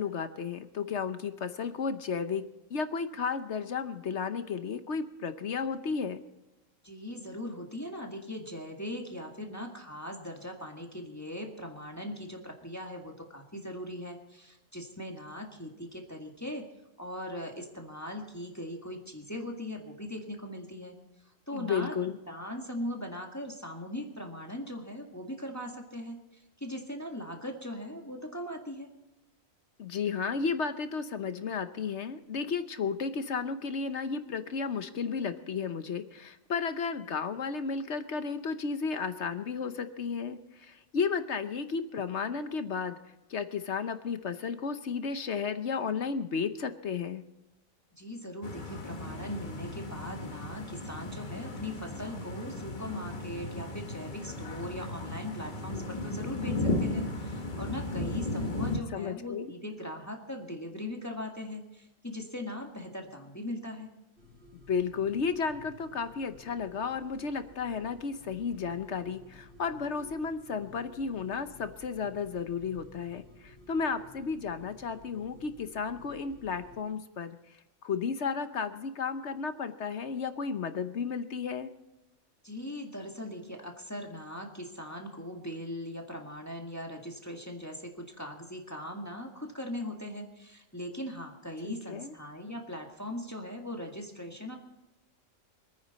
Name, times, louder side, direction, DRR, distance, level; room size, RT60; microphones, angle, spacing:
voice 1, 0.0-2.4 2.7-6.2 21.5-22.2 29.8-43.0 43.3-47.2 58.9-59.5 64.5-77.4 77.8-81.7 91.6-92.1, left 5 dB, 60° left, 10 dB, 1.1 m, -33 dB
voice 2, 6.8-16.6 17.0-20.9 21.5-21.9 22.3-26.2 26.6-28.9 48.0-63.9 82.4-94.5, left 1 dB, 10° left, 1 dB, 1.8 m, -40 dB
sound 1, 48.4-58.8, left 2 dB, 40° left, 1.3 m, -35 dB
sound 2, 64.2-76.8, left 1 dB, 50° right, 2.6 m, -54 dB
25.5 x 9.5 x 4.1 m, 0.98 s
omnidirectional pair, 1.4 m